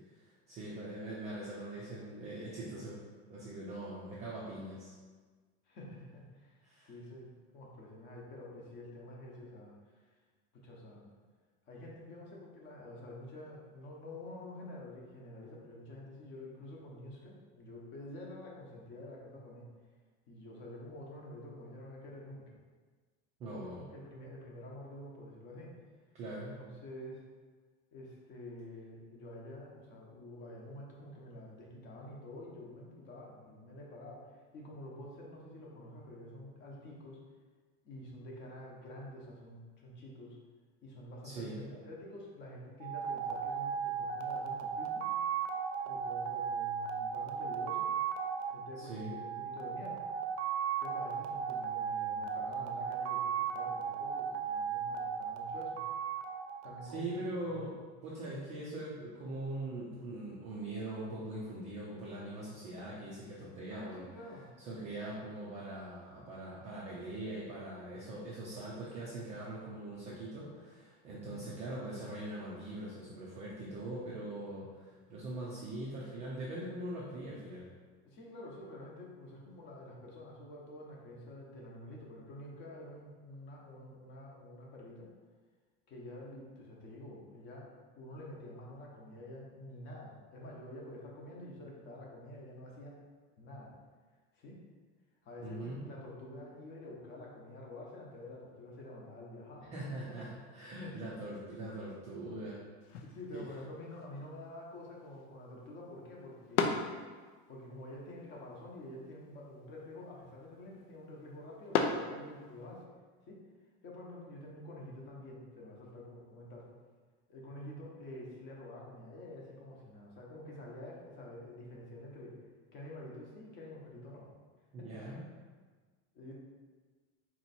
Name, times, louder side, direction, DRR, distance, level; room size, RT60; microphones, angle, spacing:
voice 1, 0.2-3.0 3.3-5.0 6.6-6.9 23.4-23.8 26.1-26.5 41.2-41.7 48.8-49.1 56.8-57.8 58.0-64.0 64.6-77.7 95.4-95.8 99.7-102.6 102.9-103.0 103.3-103.4 124.7-125.2, right 1 dB, 20° right, -6 dB, 0.4 m, -42 dB
voice 2, 5.6-6.6 6.9-10.2 10.5-11.1 11.7-19.7 20.3-22.6 23.5-25.8 26.3-27.2 27.9-37.2 37.8-40.4 40.8-45.1 45.9-47.9 48.5-50.0 50.8-55.8 56.6-57.7 63.7-64.5 71.2-71.6 78.0-85.1 85.9-93.0 93.4-93.7 94.3-94.6 95.2-99.7 100.8-101.0 103.0-106.8 107.5-112.9 113.3-113.4 113.8-116.7 117.3-122.4 122.7-124.3 124.8-124.9 126.1-126.3, left 1 dB, 30° left, -2 dB, 0.8 m, -48 dB
sound 1, 42.8-57.3, right 7 dB, 75° right, 0.6 m, -36 dB
sound 2, 102.8-112.8, left 5 dB, 85° left, 0.6 m, -40 dB
4.4 x 2.9 x 4.1 m, 1.4 s
cardioid pair, 180°, 35 cm